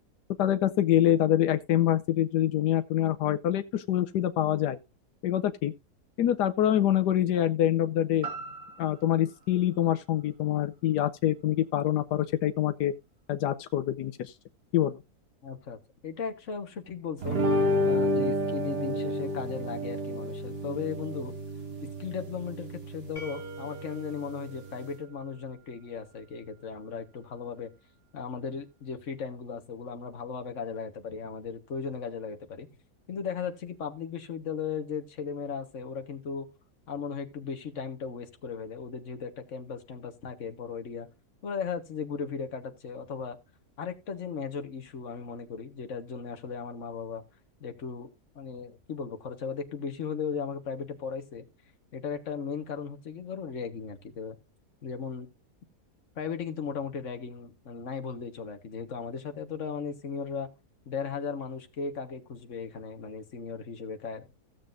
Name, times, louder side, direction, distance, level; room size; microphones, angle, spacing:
voice 1, 0.4-4.8 5.2-5.7 6.2-8.3 8.8-12.9 13.3-14.3 14.7-15.0, left 12 dB, 85° left, 1.3 m, -25 dB
sound 1, 8.2-12.3 12.8-12.9, right 4 dB, 55° right, 3.3 m, -45 dB
voice 2, 15.4-17.4 17.8-21.3 21.8-27.7 28.1-32.7 33.1-36.5 36.9-41.1 41.4-43.4 43.8-47.2 47.6-48.1 48.3-51.4 51.9-54.4 54.8-55.3 56.2-60.5 60.8-64.3, left 6 dB, 50° left, 1.6 m, -36 dB
sound 2, 17.2-24.9, equal, 80° right, 2.9 m, -30 dB
sound 3, 23.2-26.0, right 1 dB, ahead, 4.5 m, -47 dB
16.0 x 7.5 x 2.6 m
omnidirectional pair, 1.7 m